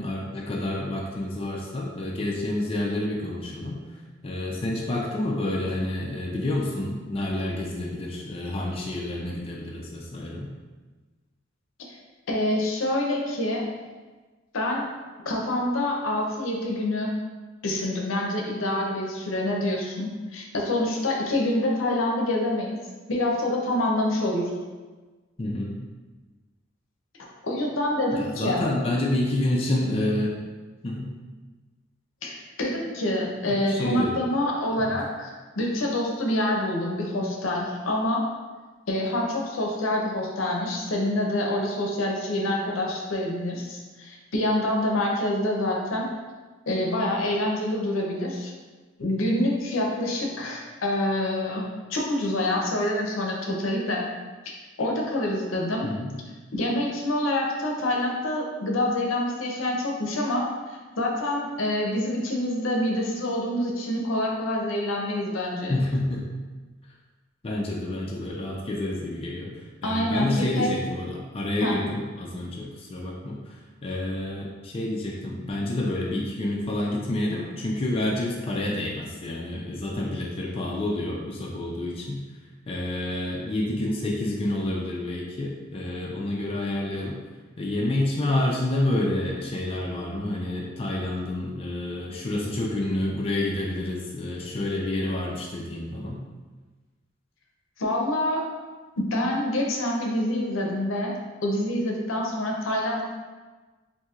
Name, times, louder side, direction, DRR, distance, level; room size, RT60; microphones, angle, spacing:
voice 1, 0.0-3.8 4.2-10.5 25.4-25.8 28.1-30.3 30.8-31.1 33.5-34.1 34.8-35.0 55.8-56.2 65.7-66.2 67.4-69.5 69.8-73.6 73.8-82.2 82.7-87.2 87.6-96.2, left 1 dB, 30° left, -2 dB, 0.4 m, -28 dB
voice 2, 12.3-13.7 14.5-14.9 15.3-17.1 17.6-22.8 23.1-24.5 27.4-28.7 32.2-38.2 38.9-46.1 46.7-48.5 49.0-51.6 51.9-54.1 54.8-55.9 56.5-60.5 61.0-65.8 69.8-70.7 71.6-71.8 97.8-98.4 99.0-101.1 101.4-103.0, left 1 dB, 80° left, -1 dB, 0.6 m, -26 dB
4.3 x 2.7 x 2.4 m, 1.3 s
head